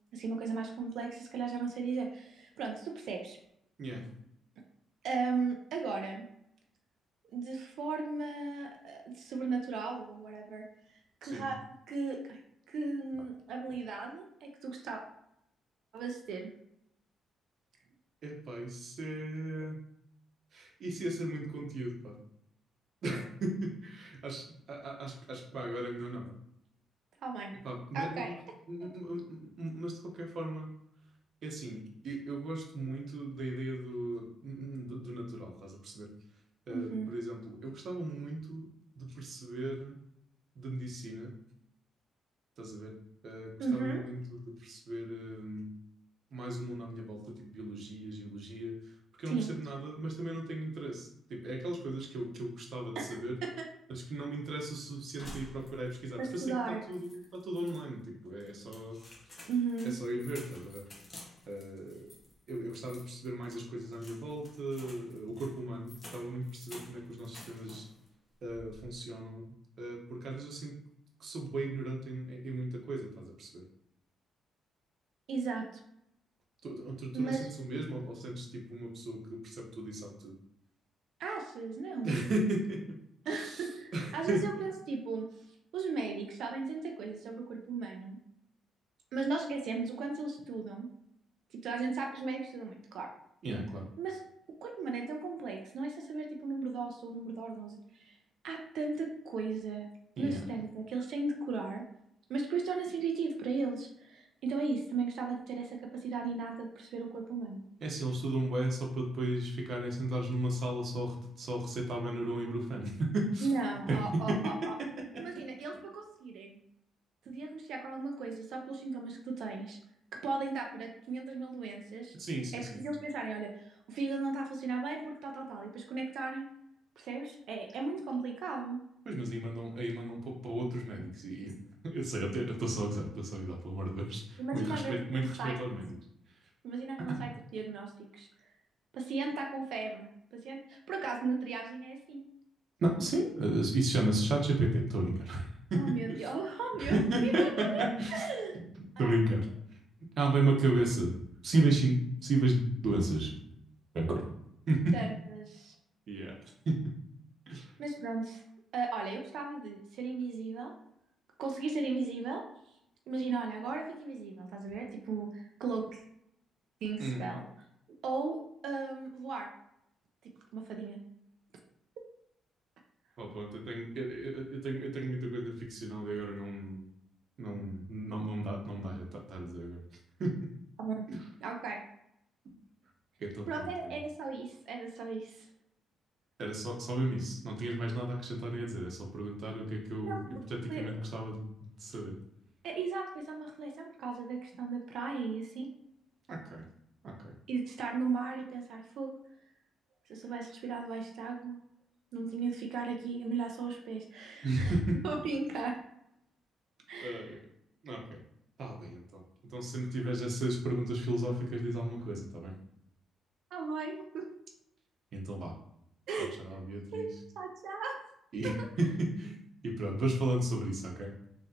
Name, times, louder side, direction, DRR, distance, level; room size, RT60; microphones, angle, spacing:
voice 1, 0.1-3.4 5.0-6.2 7.3-10.6 11.2-11.6 11.9-12.4 12.7-15.0 15.9-16.5 27.2-27.5 27.9-28.3 28.8-28.9 36.7-37.2 43.6-44.0 49.3-49.5 52.9-53.6 54.1-54.2 56.2-56.8 59.5-59.9 75.3-75.6 77.1-77.5 81.2-82.2 83.3-85.2 85.7-88.2 89.1-90.9 91.6-93.1 94.0-94.2 94.6-98.1 98.4-99.9 100.2-101.8 102.3-107.6 113.4-114.7 115.2-116.6 117.3-119.8 120.2-122.2 122.5-126.5 127.0-128.8 134.4-135.5 136.6-138.3 138.9-142.2 145.7-148.5 149.0-149.2 154.9-155.7 157.8-158.4 158.7-160.7 161.4-162.4 163.1-166.0 166.8-167.4 168.0-168.4 168.6-169.5 170.5-171.0 180.8-181.1 181.4-181.8 183.5-185.5 190.0-190.2 190.7-190.8 192.6-195.7 197.5-199.1 200.1-201.6 202.1-204.7 205.0-205.7 206.9-207.4 213.5-214.2 216.1-216.3 216.9-218.0, right 4 dB, 75° right, 2 dB, 0.6 m, -36 dB
voice 2, 18.2-19.8 20.5-22.1 23.0-26.3 27.6-28.2 28.7-30.7 31.4-36.1 36.7-38.7 39.0-39.9 40.6-41.3 42.6-42.9 43.2-45.7 46.3-48.7 49.2-53.4 53.9-56.5 56.9-59.0 59.8-60.8 61.5-62.1 62.5-67.9 68.4-70.7 71.2-73.6 76.6-80.3 82.0-83.0 83.3-83.6 83.9-84.4 93.4-93.8 100.2-100.4 107.8-113.5 113.9-114.5 115.0-115.2 122.1-122.8 129.1-131.6 131.8-135.9 137.1-137.2 142.8-146.3 146.8-148.3 149.0-149.5 150.2-151.1 151.4-151.9 152.2-153.4 153.9-154.3 154.7-154.9 156.1-156.3 156.7-156.8 157.5-157.7 167.0-167.2 173.2-176.8 177.4-179.8 180.2-180.3 181.1-181.2 183.2-184.0 186.4-192.1 196.3-196.6 197.0-197.3 204.4-205.0 207.0-207.4 207.8-208.2 208.6-212.5 215.1-215.5 216.4-217.1 218.3-219.4 219.6-221.1, right 2 dB, 60° right, 0 dB, 1.0 m, -35 dB
sound 1, 55.2-56.1 56.4-56.5 56.9-57.8 58.4-68.1 68.4-69.0, left 1 dB, 30° left, 1.1 m, -52 dB
3.8 x 3.1 x 2.9 m, 0.74 s
cardioid pair, 90°, 0 cm